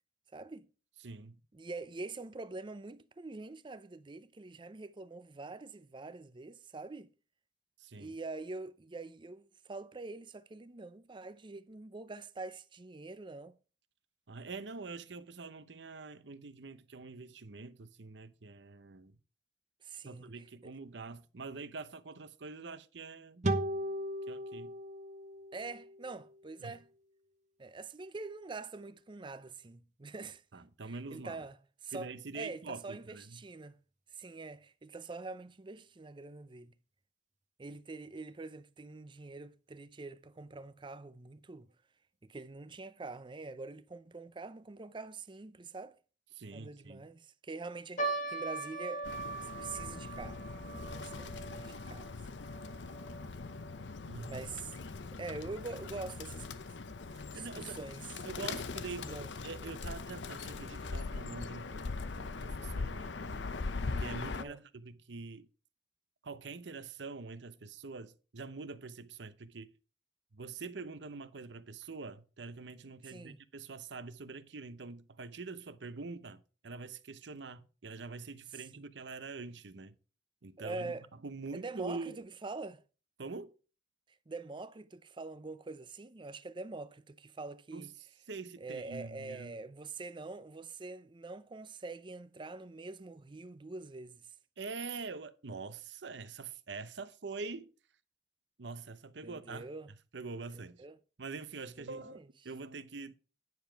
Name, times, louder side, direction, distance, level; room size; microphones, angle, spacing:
voice 1, 0.3-0.7 1.5-7.1 7.9-13.5 19.8-20.3 20.6-20.7 25.5-26.9 27.6-30.4 30.8-31.6 31.8-32.1 32.3-33.8 34.1-36.7 37.6-41.7 42.2-46.0 46.5-49.1 49.4-52.2 54.3-54.7 55.1-56.7 57.1-58.1 59.0-59.7 64.4-64.6 73.0-73.4 78.6-78.9 80.6-81.1 81.5-82.8 84.3-87.9 88.6-94.3 99.2-99.9 100.5-101.0 101.8-102.3, right 3 dB, 25° right, 0.5 m, -45 dB
voice 2, 1.0-1.4 7.8-8.1 14.3-19.2 20.0-23.5 24.3-24.7 26.6-26.8 30.5-31.4 31.9-33.4 46.4-47.1 54.1-54.5 57.2-57.8 58.2-59.1 59.4-63.5 64.0-65.5 66.2-69.7 70.3-79.9 80.4-80.9 81.2-82.2 83.2-83.5 87.7-87.9 88.3-89.6 94.6-97.7 98.6-99.7 100.1-100.8 101.2-103.2, right 4 dB, 75° right, 0.8 m, -45 dB
sound 1, 23.4-26.8, right 1 dB, 40° right, 1.0 m, -37 dB
sound 2, 48.0-54.5 54.7-54.8 55.6-55.9 56.5-56.6 56.9-57.1, right 3 dB, 45° left, 1.7 m, -41 dB
Bird, 49.0-64.4, left 3 dB, 80° left, 0.7 m, -41 dB
9.6 x 7.0 x 4.6 m
head